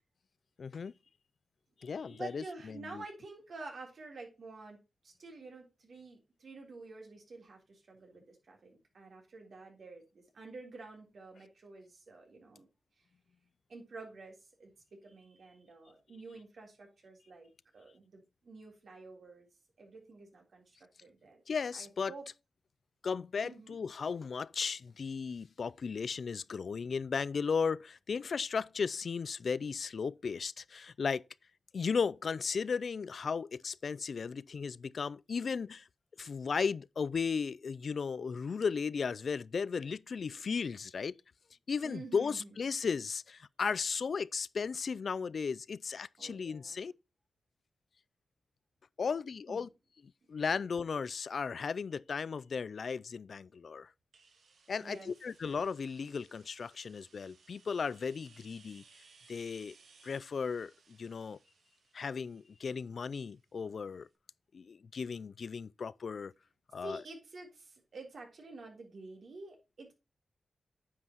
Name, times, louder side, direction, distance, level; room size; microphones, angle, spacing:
voice 1, 0.6-0.9 1.8-3.0 21.5-22.1 23.0-31.2 31.7-35.9 36.2-41.2 41.7-46.9 49.0-49.7 50.3-53.9 54.7-58.8 59.3-59.7 60.0-61.4 61.9-64.1 64.5-66.3 66.7-67.0, left 5 dB, 60° left, 0.3 m, -35 dB
voice 2, 2.1-12.7 13.0-13.1 13.7-14.7 15.0-19.5 19.8-21.4 21.7-22.3 23.4-23.8 41.8-42.5 46.2-46.8 49.5-49.7 54.8-55.1 66.8-69.9, right 3 dB, 65° right, 3.4 m, -49 dB
sound 1, 54.1-63.8, right 4 dB, 90° right, 2.0 m, -64 dB
9.8 x 7.5 x 2.9 m
wide cardioid pair, 115°, 0 cm